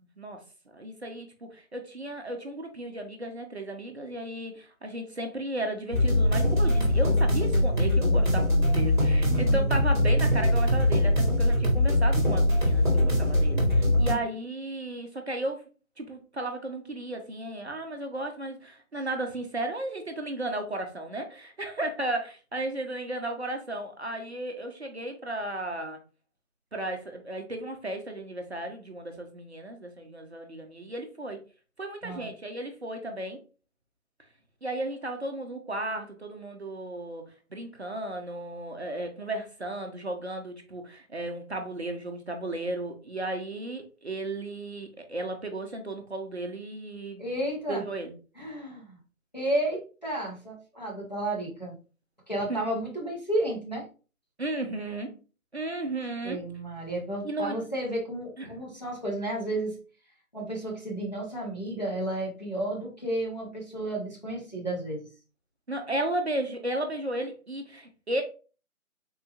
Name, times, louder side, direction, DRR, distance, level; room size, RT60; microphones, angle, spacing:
voice 1, 0.2-15.6 16.0-26.0 26.7-31.4 31.8-33.4 34.6-47.3 47.7-48.1 52.5-52.6 54.4-55.2 55.5-56.4 57.2-57.6 58.4-58.5 65.7-68.2, right 1 dB, 50° right, 4 dB, 0.5 m, -34 dB
minimal-techno, 5.9-14.1, left 1 dB, 35° right, 0.9 m, -22 dB
voice 2, 9.2-9.7 14.0-14.2 32.0-32.3 47.2-47.8 48.4-49.0 49.3-51.7 52.3-53.8 56.2-59.7 60.3-65.1, right 1 dB, 30° left, -3 dB, 0.6 m, -32 dB
3.6 x 2.1 x 2.7 m, 0.36 s
figure-of-eight pair, 165°, 43 cm